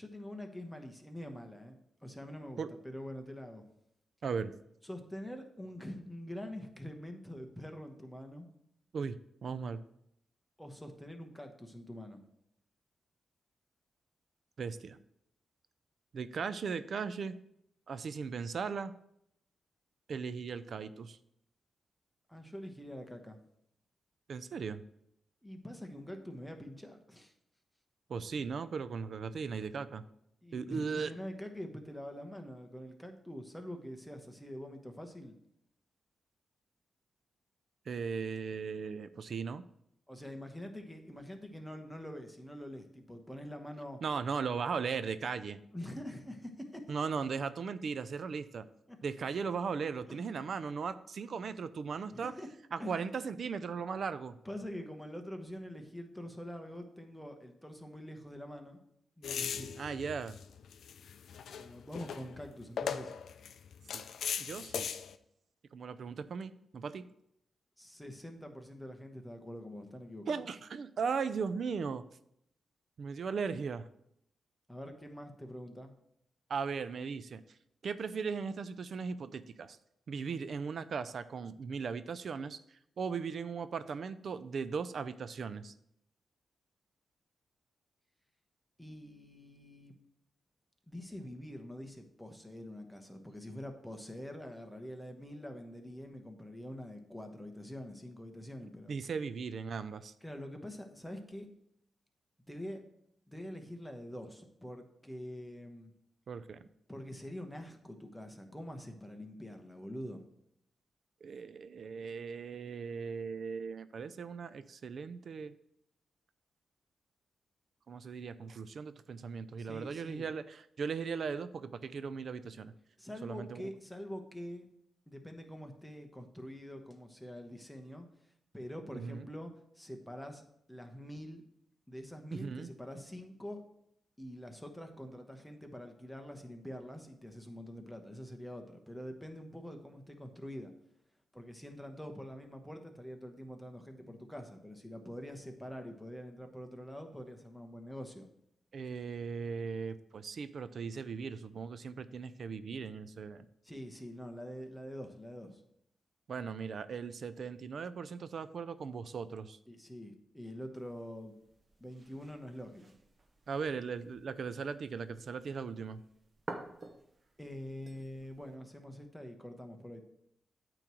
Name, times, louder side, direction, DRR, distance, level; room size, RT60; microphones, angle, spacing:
voice 1, 0.0-3.7 4.8-8.5 10.6-12.2 22.3-23.4 25.4-27.3 30.4-35.4 40.1-44.0 45.7-46.8 48.9-49.0 50.1-50.2 52.1-52.5 52.8-53.0 54.4-58.8 59.2-59.7 61.6-63.1 64.4-64.5 67.8-70.5 74.7-75.9 88.8-89.9 90.9-98.9 100.2-101.5 102.5-102.8 103.3-105.9 106.9-110.2 119.6-120.3 123.0-124.6 125.1-128.1 128.5-130.4 130.7-131.4 131.9-133.6 134.2-140.7 141.3-148.3 153.6-155.6 159.7-161.4 161.8-162.9 167.4-170.0, equal, 5° left, 4 dB, 1.0 m, -45 dB
voice 2, 4.2-4.5 8.9-9.8 14.6-15.0 16.1-17.4 17.9-18.9 20.1-21.2 24.3-24.8 28.1-30.0 30.5-31.1 37.9-39.6 44.0-45.6 46.9-48.7 49.0-52.3 52.7-54.3 59.8-60.4 63.9-64.0 64.4-64.9 65.7-67.1 70.3-72.0 73.0-73.9 76.5-77.4 77.8-79.8 80.1-82.6 83.0-85.7 98.9-100.1 106.3-106.7 111.2-115.5 117.9-122.7 123.2-123.6 128.9-129.3 132.3-132.7 148.7-153.5 156.3-159.6 163.5-166.0, right 5 dB, 65° right, 13 dB, 0.4 m, -38 dB
sound 1, 59.2-65.1, left 7 dB, 80° left, 0.4 m, -40 dB
sound 2, 160.7-168.6, right 2 dB, 35° right, 0.8 m, -52 dB
8.8 x 3.1 x 6.1 m, 0.76 s
cardioid pair, 85°, 0 cm